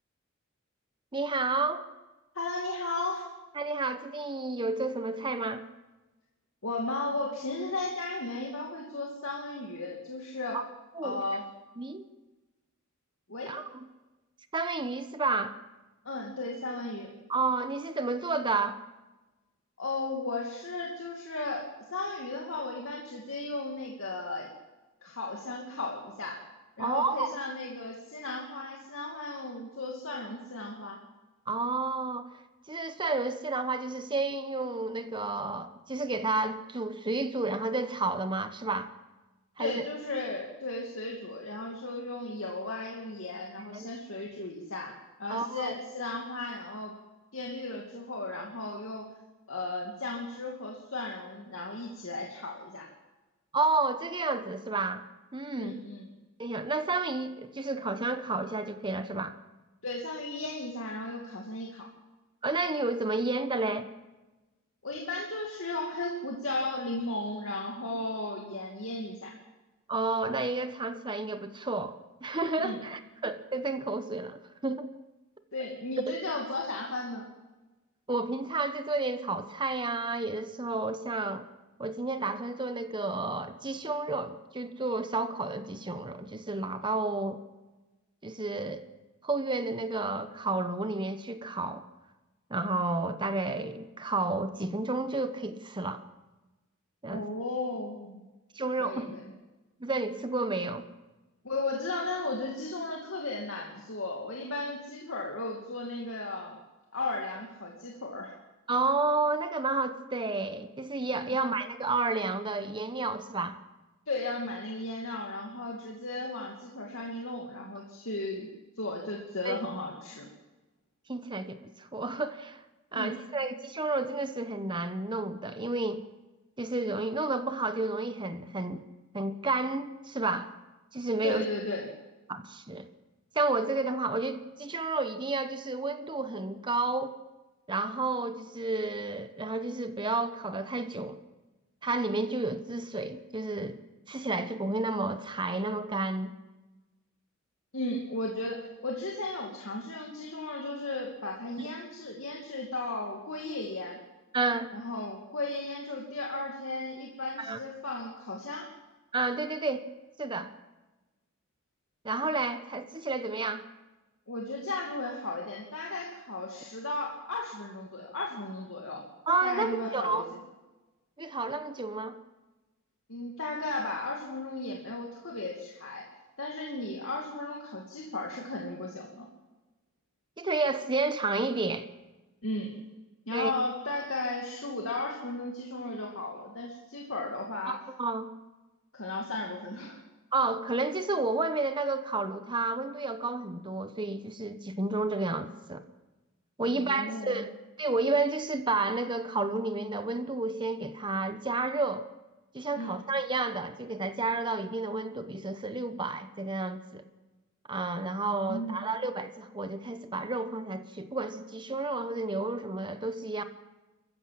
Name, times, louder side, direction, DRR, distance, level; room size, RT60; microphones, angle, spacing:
voice 1, 1.1-1.9 3.6-5.7 10.5-10.6 10.9-11.2 11.8-12.0 13.5-13.9 14.5-15.6 17.3-18.8 26.8-27.3 31.5-32.4 32.7-38.9 39.6-39.8 43.6-43.9 45.3-45.8 53.5-55.0 55.3-55.8 56.4-59.4 62.4-63.9 69.9-74.9 76.0-76.2 78.1-81.5 81.8-87.4 88.2-88.8 89.2-91.8 92.5-96.0 97.0-97.3 98.5-99.1 99.8-100.9 108.7-113.6 119.4-119.6 121.1-122.6 122.9-126.0 126.6-128.8 129.1-130.5 130.9-131.4 132.3-132.9 133.3-137.1 137.7-141.2 141.8-143.8 144.1-146.3 154.3-154.7 157.4-157.6 159.1-159.8 160.2-160.5 162.0-163.6 169.3-170.3 171.2-172.2 180.4-181.8 183.3-183.5 187.7-188.3 190.3-195.8 196.6-197.5 197.8-202.1 202.5-207.0 207.7-213.4, right 3 dB, 25° right, 10 dB, 1.1 m, -31 dB
voice 2, 2.3-3.2 6.6-10.6 11.0-11.4 13.3-13.5 16.0-17.1 19.8-24.5 25.0-26.4 26.8-31.0 39.6-46.9 47.3-49.1 49.5-52.9 55.6-56.0 59.8-61.9 64.8-69.4 72.6-72.8 75.5-77.3 97.1-98.2 98.8-99.2 101.4-106.6 106.9-108.4 114.1-120.3 122.9-123.1 131.2-131.9 147.7-154.0 154.7-158.7 164.3-169.0 169.4-170.2 173.1-176.1 176.4-179.3 182.4-182.8 183.3-187.8 188.9-190.0 196.7-197.4 202.8-202.9 208.5-208.8, left 2 dB, 85° left, -1 dB, 2.6 m, -35 dB
27.5 x 15.0 x 7.8 m, 1.1 s
head